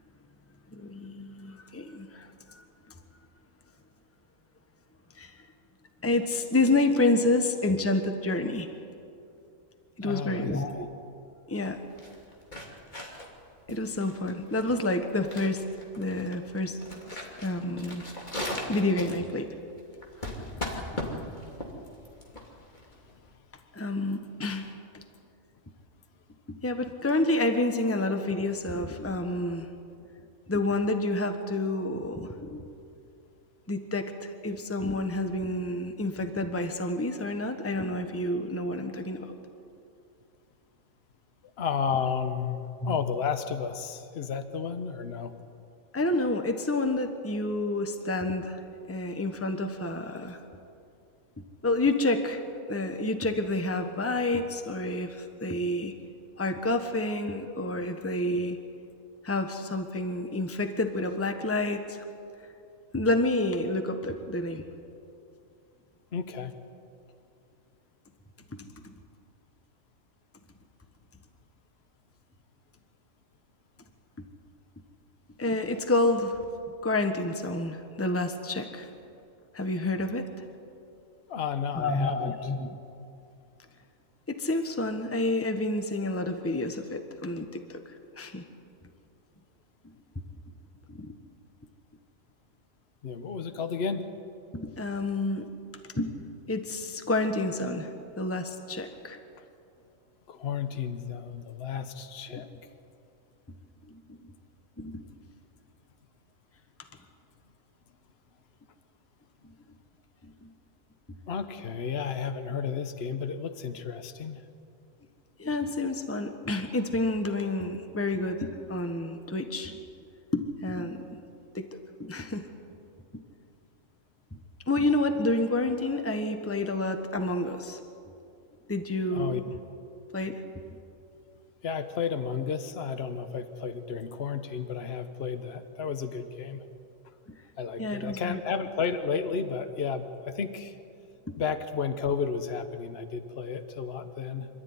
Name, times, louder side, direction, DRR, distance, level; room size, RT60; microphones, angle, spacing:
voice 1, 0.7-2.6 5.1-5.3 6.0-8.7 10.0-10.9 11.5-11.8 13.7-15.6 16.0-16.8 17.4-18.1 18.7-19.5 23.7-24.7 26.5-29.7 30.5-32.6 33.7-39.3 42.8-43.0 45.9-48.6 48.9-50.4 51.6-55.9 56.4-58.6 59.2-62.0 62.9-64.6 68.5-68.9 75.4-78.9 79.5-80.3 81.8-82.7 84.3-87.8 88.2-88.4 90.9-91.1 94.5-95.5 95.9-99.2 103.9-104.3 104.8-105.0 109.4-109.5 110.2-110.5 115.4-119.7 120.3-121.0 121.5-122.5 124.7-127.8 128.7-129.4 130.1-130.4 137.3-137.4 137.8-138.4, left 2 dB, 10° left, 6 dB, 1.2 m, -29 dB
voice 2, 10.0-10.5 21.7-21.9 41.6-45.3 66.1-66.5 81.3-82.4 93.0-94.0 100.3-102.5 111.3-114.4 129.1-129.4 131.6-136.6 137.6-140.8 141.4-144.5, left 6 dB, 50° left, 9 dB, 1.2 m, -32 dB
sound 1, 11.7-23.3, left 1 dB, 35° left, 2.9 m, -39 dB
26.0 x 13.0 x 9.7 m, 2.6 s
omnidirectional pair, 1.4 m